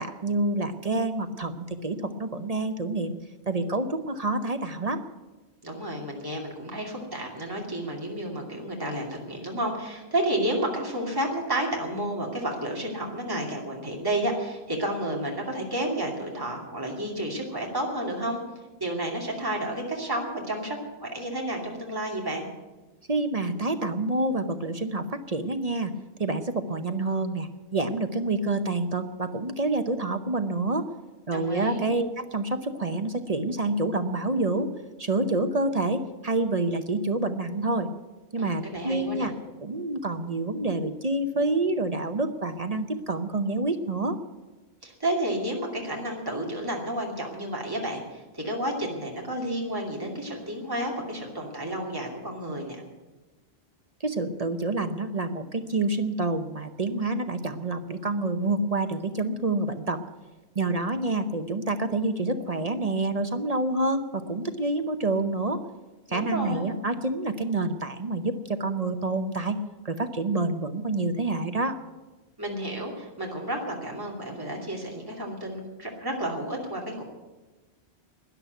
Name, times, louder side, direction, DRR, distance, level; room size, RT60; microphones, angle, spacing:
voice 1, 0.0-3.2 3.5-5.0 23.1-25.9 26.2-30.9 31.3-34.7 35.0-37.9 38.3-39.3 39.6-44.2 54.0-60.0 60.5-65.6 66.1-69.6 69.8-71.8, right 2 dB, 40° right, 8 dB, 0.8 m, -27 dB
voice 2, 5.6-18.4 18.8-22.5 31.3-31.8 38.4-39.3 44.8-52.8 66.1-66.7 72.4-77.0, right 1 dB, 20° right, -1 dB, 2.7 m, -31 dB
13.0 x 10.5 x 9.2 m, 1.2 s
omnidirectional pair, 1.1 m